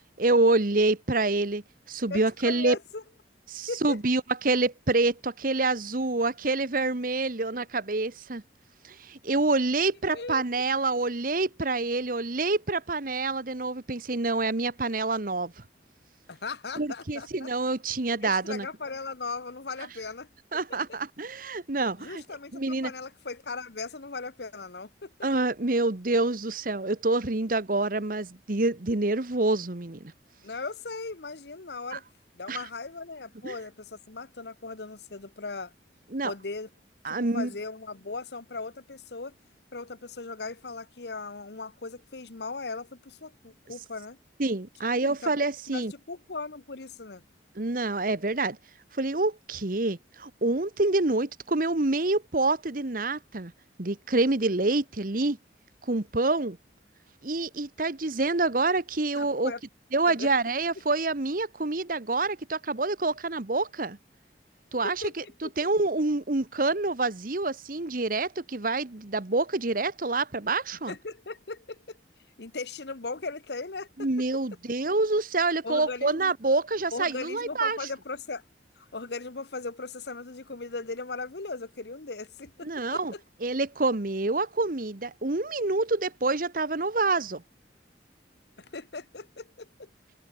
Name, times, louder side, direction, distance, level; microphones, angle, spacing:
voice 1, 0.2-1.6 1.9-2.8 3.5-8.4 8.8-15.5 16.8-18.7 20.5-22.2 22.5-22.9 25.2-30.0 31.9-32.0 32.5-32.6 33.4-33.5 36.1-36.3 37.0-37.5 44.4-45.9 47.5-48.6 49.0-53.5 53.8-55.4 55.9-56.6 57.2-59.5 59.9-64.0 64.7-65.0 65.4-70.9 74.0-77.9 82.6-83.1 83.4-87.4, right 2 dB, 50° right, 1.2 m, -27 dB
voice 2, 2.1-3.0 3.7-4.0 10.1-10.4 16.3-17.5 18.2-20.3 20.7-21.0 22.0-25.3 30.4-32.0 32.3-35.7 36.2-36.7 37.1-39.3 39.7-44.2 45.0-45.3 45.7-47.2 59.1-59.6 60.1-60.3 64.8-65.5 70.8-71.8 72.4-74.1 75.6-76.3 76.9-78.4 78.8-83.2 88.6-89.9, left 3 dB, 70° left, 1.2 m, -38 dB
head